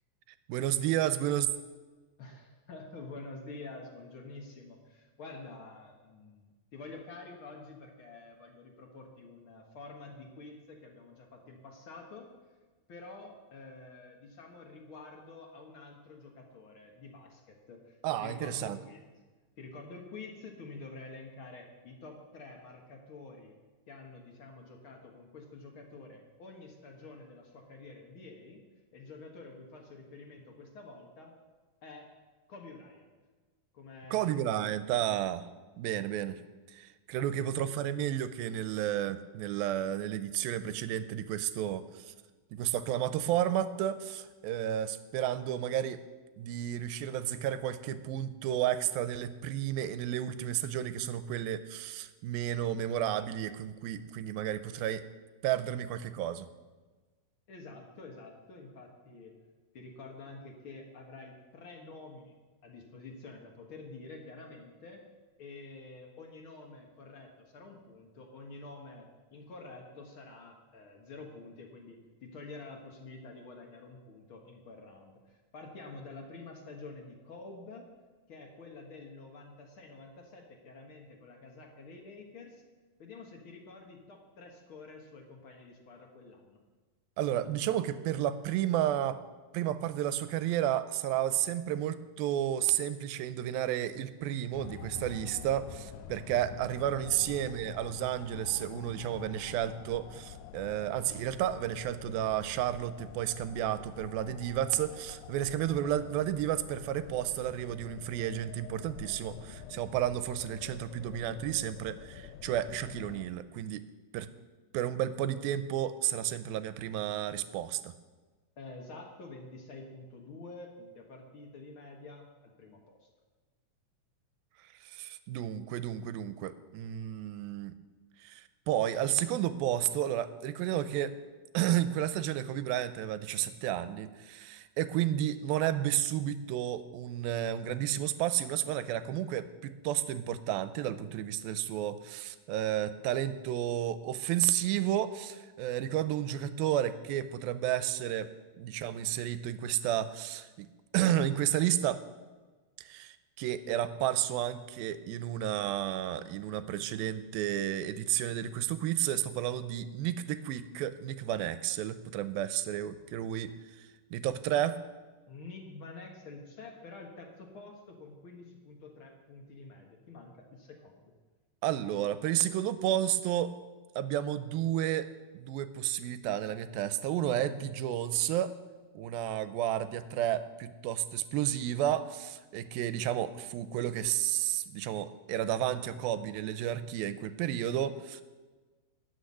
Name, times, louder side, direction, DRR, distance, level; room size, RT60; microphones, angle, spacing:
voice 1, 0.5-1.5 18.0-18.8 34.1-35.5 35.8-36.4 36.7-42.1 42.5-46.0 46.4-55.0 55.4-56.5 87.2-89.2 89.5-113.8 114.1-114.3 114.7-117.9 124.8-127.8 128.2-131.1 131.5-148.3 148.6-150.7 150.9-152.0 152.8-163.5 164.1-164.8 171.6-173.5 174.0-175.1 175.3-178.5 179.0-188.2, right 12 dB, 80° right, 13 dB, 2.4 m, -32 dB
voice 2, 2.2-12.3 12.9-19.0 19.6-23.6 23.9-28.6 28.9-31.3 31.8-32.1 32.5-33.1 33.7-34.3 37.3-37.8 57.5-59.3 59.7-62.3 62.6-65.0 65.4-77.9 78.3-82.6 83.0-86.6 97.1-97.3 118.6-122.3 122.6-123.1 165.3-171.1, left 3 dB, 55° left, 2 dB, 1.5 m, -48 dB
sound 1, 94.5-113.2, left 8 dB, 90° left, 1.7 m, -47 dB
13.0 x 6.1 x 9.6 m, 1.3 s
omnidirectional pair, 4.3 m